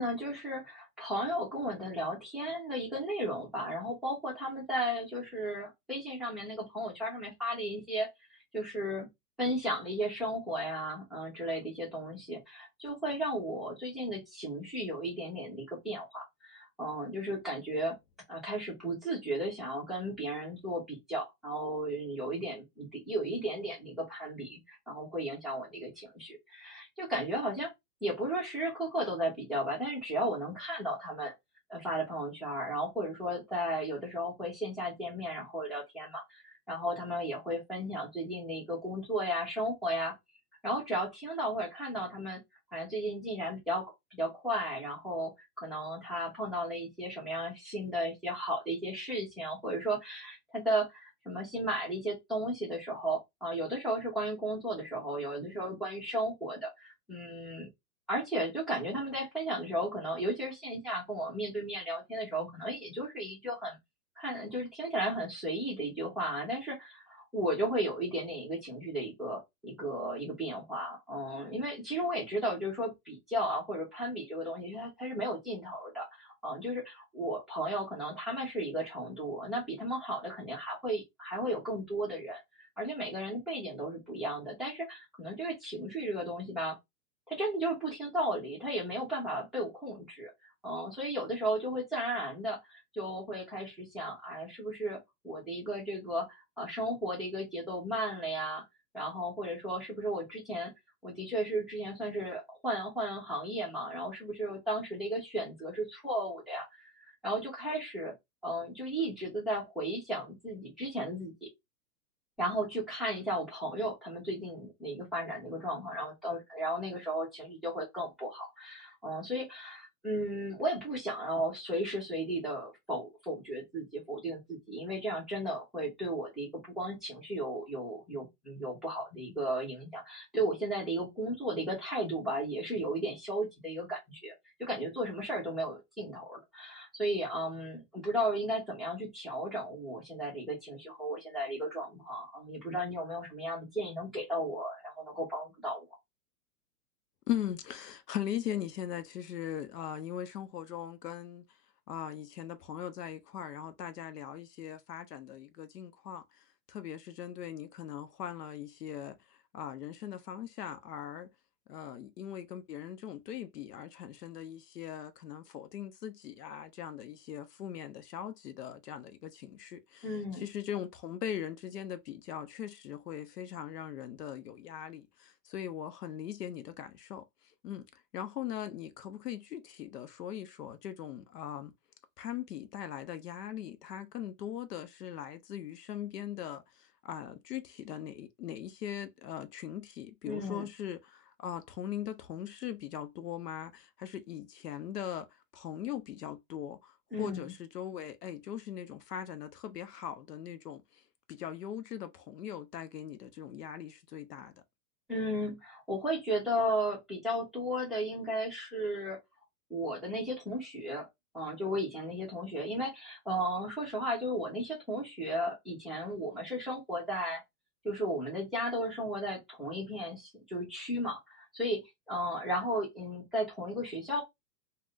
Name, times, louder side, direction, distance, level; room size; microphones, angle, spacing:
voice 1, 0.0-8.1 8.5-9.1 9.4-18.0 18.3-27.7 28.0-31.3 31.7-40.1 40.6-42.4 42.7-43.8 44.1-45.3 45.6-57.7 58.1-63.8 64.2-82.4 82.8-86.8 87.3-90.3 90.6-95.0 95.2-98.6 98.9-100.7 101.0-106.7 107.2-108.1 108.4-111.5 112.4-134.3 134.6-145.8 170.0-170.4 190.3-190.7 197.1-197.5 205.1-209.2 209.7-211.1 211.3-217.4 217.8-224.2, right 1 dB, ahead, 0.9 m, -35 dB
voice 2, 147.3-151.4 151.9-161.3 161.7-177.3 177.6-181.7 182.2-195.3 195.5-201.0 201.3-204.6, left 10 dB, 70° left, 0.7 m, -40 dB
3.5 x 2.2 x 2.4 m
hypercardioid pair, 150°, 50 cm